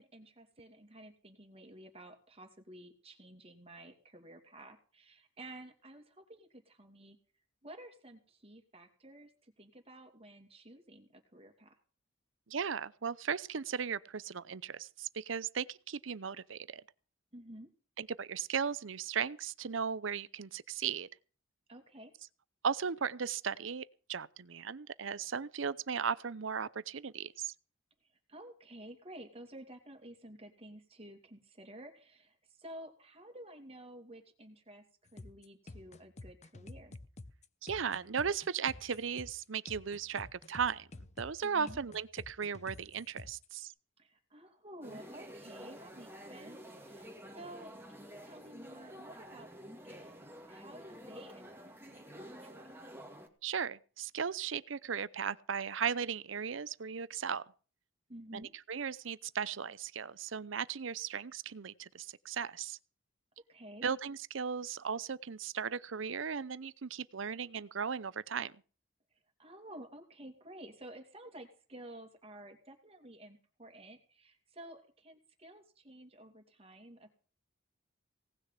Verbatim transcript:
Interested and kind of thinking lately about possibly changing my career path. And I was hoping you could tell me what are some key factors to think about when choosing a career path? Yeah, well, first consider your personal interests because they can keep you motivated. Hmm. Think about your skills and your strengths to know where you can succeed. Okay. It's also important to study job demand, as some fields may offer more opportunities. Okay, great. Those are definitely some good things to consider. So, how do I know which interests could lead to a good career? Yeah, notice which activities make you lose track of time. Those are Hmm. often linked to career worthy interests. Oh, okay, that makes sense. So, can you tell me more about skills? How do they influence a career path? Sure, skills shape your career path by highlighting areas where you excel. Many Hmm. careers need specialized skills, so matching your strengths can lead to the success. Okay. Building skills also can start a career, and then you can keep learning and growing over time. Oh, okay, great. So it sounds like skills are definitely important. So can skills change over time?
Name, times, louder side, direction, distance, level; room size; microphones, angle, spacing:
voice 1, 0.0-7.2 7.6-11.7 17.3-17.7 21.7-22.1 28.3-34.8 35.1-37.0 41.4-41.8 44.0-49.5 49.8-52.7 58.1-58.5 63.5-63.9 69.4-77.1, right 1 dB, 30° right, 2.6 m, -52 dB
voice 2, 12.5-16.8 18.0-21.1 22.6-27.5 37.6-40.9 41.2-43.7 53.4-57.4 58.3-62.8 63.8-68.5, right 6 dB, 70° right, 0.7 m, -36 dB
sound 1, 35.1-43.4, left 2 dB, 35° left, 0.8 m, -50 dB
Cafe noise, 44.8-53.3, equal, 10° right, 2.3 m, -50 dB
18.0 x 6.7 x 8.2 m
head